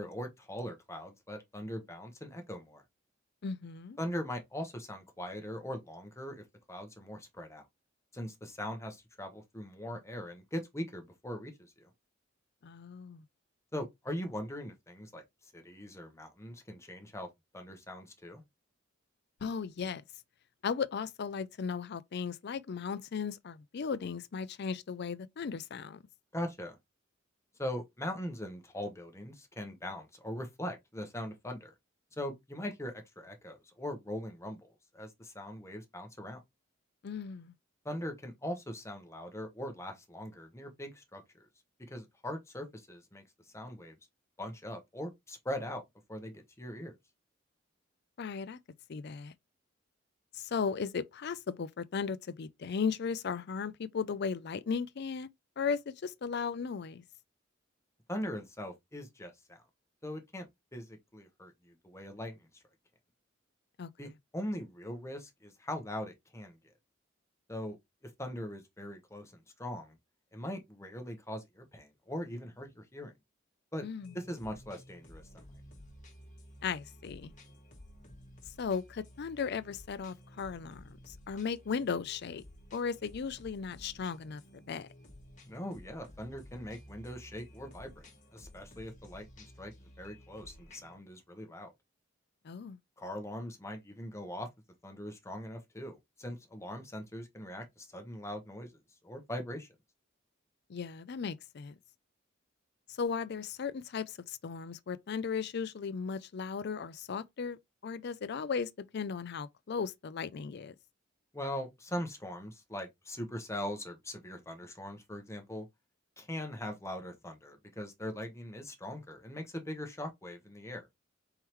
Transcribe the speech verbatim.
or taller clouds let thunder bounce and echo more. Mm-hmm. Thunder might also sound quieter or longer if the clouds are more spread out, since the sound has to travel through more air and gets weaker before it reaches you. Oh. So, are you wondering if things like cities or mountains can change how thunder sounds too? Oh, yes. I would also like to know how things like mountains or buildings might change the way the thunder sounds. Gotcha. So, mountains and tall buildings can bounce or reflect the sound of thunder. So, you might hear extra echoes or rolling rumbles as the sound waves bounce around. Mm. Thunder can also sound louder or last longer near big structures because hard surfaces makes the sound waves bunch up or spread out before they get to your ears. Right, I could see that. So, is it possible for thunder to be dangerous or harm people the way lightning can? Or is it just a loud noise? Thunder itself is just sound, so it can't physically hurt you the way a lightning strike can. The Okay. only real risk is how loud it can get. So, if thunder is very close and strong, it might rarely cause ear pain or even hurt your hearing. But this Mm, is much less dangerous than lightning. I see. So, could thunder ever set off car alarms or make windows shake? Or is it usually not strong enough for that? No, yeah, thunder can make windows shake or vibrate, especially if the lightning strike is very close and the sound is really loud. Oh, Car alarms might even go off if the thunder is strong enough too, since alarm sensors can react to sudden loud noises or vibrations. yeah, that makes sense. So, are there certain types of storms where thunder is usually much louder or softer? Or does it always depend on how close the lightning is? Well, some storms, like supercells or severe thunderstorms, for example, can have louder thunder because their lightning is stronger and makes a bigger shock wave in the air.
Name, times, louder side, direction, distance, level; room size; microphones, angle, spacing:
voice 1, 0.0-2.8 4.0-6.4 6.7-7.6 8.1-11.9 13.7-15.2 15.5-17.3 17.5-18.4 26.3-26.8 27.6-31.7 32.2-36.4 37.8-41.4 41.9-43.2 43.5-44.0 44.4-45.8 46.1-47.0 58.1-59.6 60.0-60.5 60.7-62.5 64.0-66.6 67.5-67.8 68.2-70.0 70.3-73.1 73.7-73.8 74.1-75.4 85.5-91.7 93.0-94.5 94.8-98.7 99.0-99.7 111.3-115.7 116.2-120.9, left 1 dB, 15° left, 1.0 m, -41 dB
voice 2, 3.4-4.0 12.6-13.2 19.4-20.0 20.6-26.0 37.0-37.5 48.2-48.6 48.9-49.3 50.3-55.3 55.6-57.0 63.8-63.9 73.8-74.1 76.6-77.3 78.6-82.4 82.7-84.9 92.4-92.8 100.7-101.7 103.0-107.6 107.8-110.7, left 6 dB, 60° left, 0.4 m, -36 dB
sound 1, 74.0-91.0, equal, 40° left, 1.4 m, -54 dB
4.5 x 3.7 x 3.0 m
head